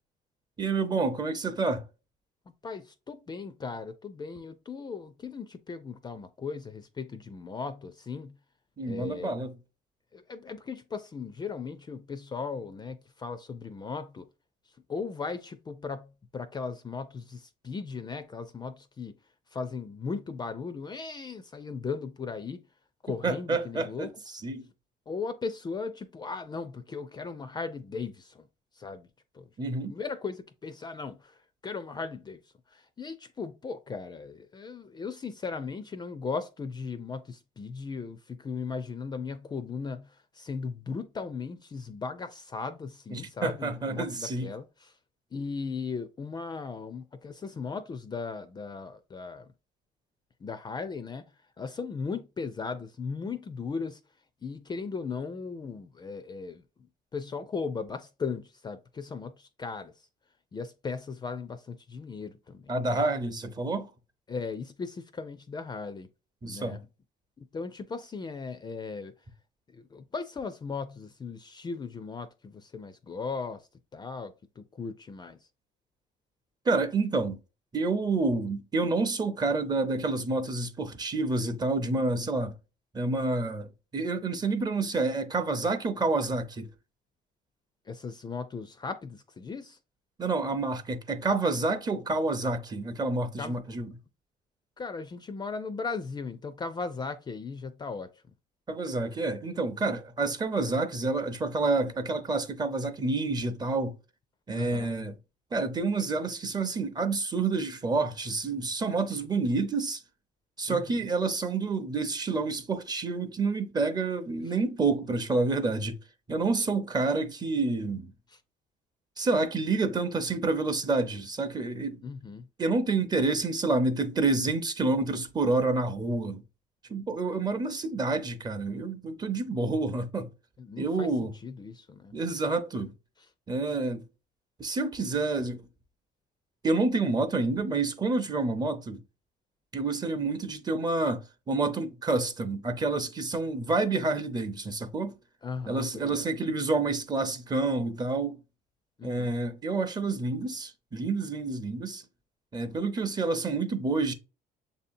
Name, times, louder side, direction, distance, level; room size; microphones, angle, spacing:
voice 1, 0.6-1.8 8.8-9.5 23.2-24.1 24.4-24.7 29.6-29.9 43.1-44.5 62.7-63.9 66.4-66.8 76.7-77.4 77.7-82.6 82.9-86.7 90.2-93.9 98.7-104.0 104.5-105.1 105.5-110.0 110.6-116.0 116.3-118.1 119.2-122.0 122.6-126.4 126.9-130.3 130.8-131.3 132.1-132.9 133.5-134.0 134.6-135.7 136.6-139.0 139.7-145.1 145.7-148.4 149.0-152.0 152.5-154.1, right 3 dB, 25° right, 0.6 m, -28 dB
voice 2, 2.6-8.4 8.8-9.4 10.1-14.3 14.9-19.2 19.5-22.6 23.0-24.1 25.1-28.5 28.7-29.1 29.3-29.5 29.9-45.0 45.3-49.5 50.4-51.3 51.6-54.0 54.4-56.6 57.1-60.1 60.5-62.7 64.3-66.1 66.5-66.9 67.4-69.1 69.7-75.4 87.9-89.8 93.4-93.7 94.8-98.2 104.5-104.9 110.7-111.1 118.3-118.4 122.0-122.5 130.6-132.1 145.4-146.3 149.0-149.3, left 4 dB, 25° left, 0.4 m, -37 dB
6.8 x 2.7 x 2.6 m
cardioid pair, 110°, 17 cm